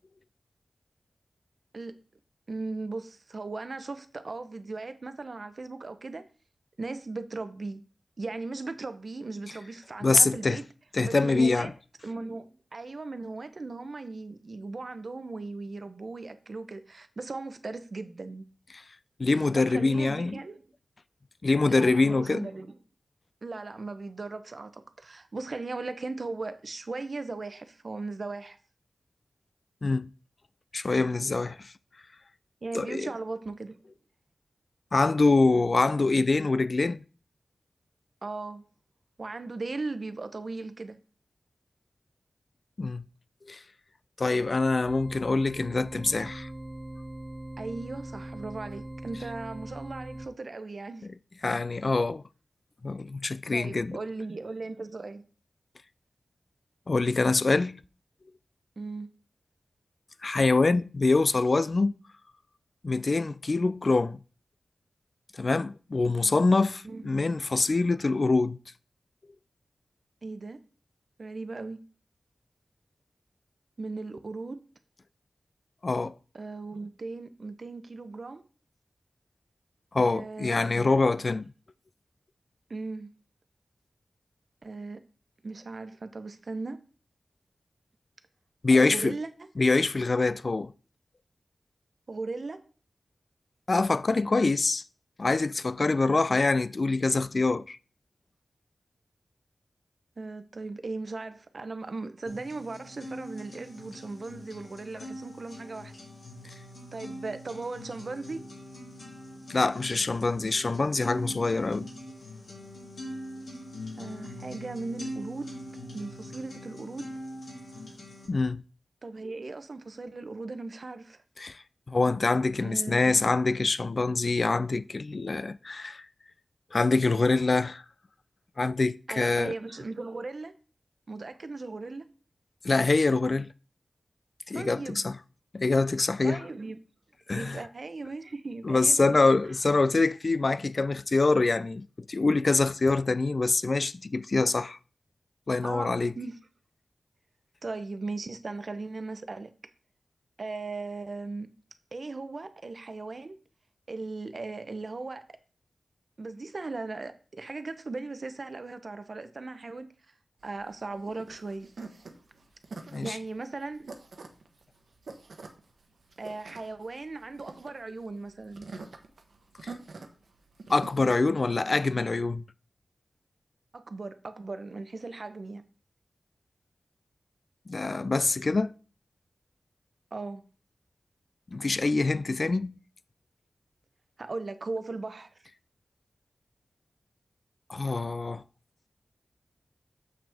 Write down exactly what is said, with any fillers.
ال- م، بص، هو انا شفت اه فيديوهات مثلا على الفيسبوك او كده، ناس بتربيه. يعني مش بتربيه مش بتربيه في عندها بس في بته... البيت، بس بتهتم بيه هواة. يعني. من هو- ايوه، من هواة ان هم ي- يجيبوه عندهم وي- ويربوه وياكلوه كده. بس هو مفترس جدا. ليه انت مدربين ليك يعني؟ يعني. ليه لا لا، مدربين ملوش وكده؟ مدربين. لا لا، ما بيتدربش اعتقد. بص، خليني اقول لك، انت هو شويه زواحف، هو من الزواحف. مم. شوية من الزواحف. يعني بيمشي طيب، على بطنه كده. عنده عنده ايدين ورجلين؟ اه، وعنده ديل بيبقى طويل كده. مم. طيب انا ممكن اقول لك ان ده التمساح. ايوه صح، برافو عليك انت. ما شاء الله عليك، شاطر قوي يعني. يعني اه، متشكرين طيب جدا. قول لي قول لي انت السؤال. اقول لك انا سؤال. امم حيوان بيوصل وزنه مئتين كيلو جرام، تمام، ومصنف أمم. من فصيلة القرود. ايه ده؟ غريبة قوي. من القرود. اه. آه و200 200 كيلو جرام. اه يعني آه ربع طن. امم آه مش عارفة، طب استنى. آه بيعيش في غوريلا. بيعيش في الغابات هو. غوريلا. اه فكري كويس، عايزك تفكري بالراحة، يعني تقولي كذا اختيار. آه طيب ايه، مش عارف انا، م- م- تصدقني ما بعرفش الفرق بين القرد والشمبانزي والغوريلا، بحسهم كلهم حاجة واحدة. طيب طب هو الشمبانزي. لا مش الشمبانزي، الشمبانزي حجمه صغير أوي. آه حاجة من القرود، من فصيلة القرود. مم. طب هي ايه اصلا فصائل القرود؟ انا مش عارفة. هو انت عندك آه النسناس، عندك الشمبانزي، عندك ال... عندك الغوريلا، عندك آه آه، هي مش مش الغوريلا. متأكد مش الغوريلا؟ لا هي الغوريلا. دي إجابتك طيب. صح، إجابتك صحيحة. طيب يبقى يبقى هي ماشي يبقى هي بس أنا الغوريلا. بس أنا قلت لك في معاكي كام اختيار، يعني كنت قولي كذا اختيار تانيين، بس ماشي انت جبتيها صح. الله ينور اه. عليك. طيب ماشي، استنى خليني انا اسألك. آم، ايه هو الحيوان ال- آه، اللي هو، بس دي سهلة، لا حاجة جت في بالي بس هي سهلة قوي هتعرفها، لا استنى هحاول آه، اصعبها لك شوية. ماشي. يعني مثلا آه، حيوان عنده اكبر عيون مثلا. أكبر عيون ولا أجمل عيون؟ اكبر اكبر من حيث الحجم يعني. ده بس كده؟ اه. مفيش أي هنت تاني؟ هقول لك هو في البحر. آه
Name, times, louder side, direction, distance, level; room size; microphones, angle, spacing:
voice 1, 2.5-6.2 6.8-7.8 8.2-10.6 11.0-11.7 12.0-18.5 19.5-20.6 21.7-22.7 23.4-28.6 32.6-33.8 38.2-38.6 39.2-41.0 47.6-51.1 53.5-55.2 58.8-59.1 66.8-67.0 70.2-70.6 71.2-71.8 73.8-74.6 76.3-78.4 80.1-81.0 82.7-83.1 84.6-85.0 85.4-86.8 88.7-89.3 92.1-92.6 100.2-105.9 106.9-108.5 114.0-115.5 115.9-117.1 119.0-121.2 122.6-123.2 129.1-130.5 131.1-132.0 134.5-135.1 136.2-136.8 137.3-139.4 145.6-146.4 147.6-149.5 150.4-151.5 151.9-153.4 153.9-155.2 156.2-159.9 160.4-161.7 163.0-163.9 166.2-168.7 173.7-175.6 180.1-180.4 184.2-185.3, right 3 dB, 60° right, 0.7 m, -37 dB
voice 2, 10.0-10.6 10.9-11.7 19.2-20.4 21.4-22.5 29.8-30.1 30.7-31.7 32.7-33.1 34.9-37.0 42.8-43.0 43.5-43.6 44.2-46.5 51.4-52.2 52.8-54.0 56.9-57.8 60.2-61.9 62.8-64.2 65.3-68.6 75.8-76.1 79.9-81.5 88.6-89.2 89.6-90.7 93.7-94.8 95.2-97.8 109.5-111.9 118.3-118.6 121.4-126.1 126.7-127.8 128.6-129.5 132.6-133.5 134.5-135.2 135.5-136.5 137.3-137.6 138.6-144.8 145.5-146.1 162.9-163.2 169.6-169.7 170.7-172.4 177.7-178.7 181.5-182.8 187.7-188.4, left 3 dB, 50° left, 0.3 m, -25 dB
sound 1, 44.8-50.3, right 1 dB, 20° right, 0.5 m, -41 dB
sound 2, 102.3-118.3, equal, 80° left, 2.7 m, -43 dB
sound 3, 160.4-171.0, right 3 dB, 85° right, 0.9 m, -46 dB
7.1 x 6.0 x 3.5 m
wide cardioid pair, 65°, 0 cm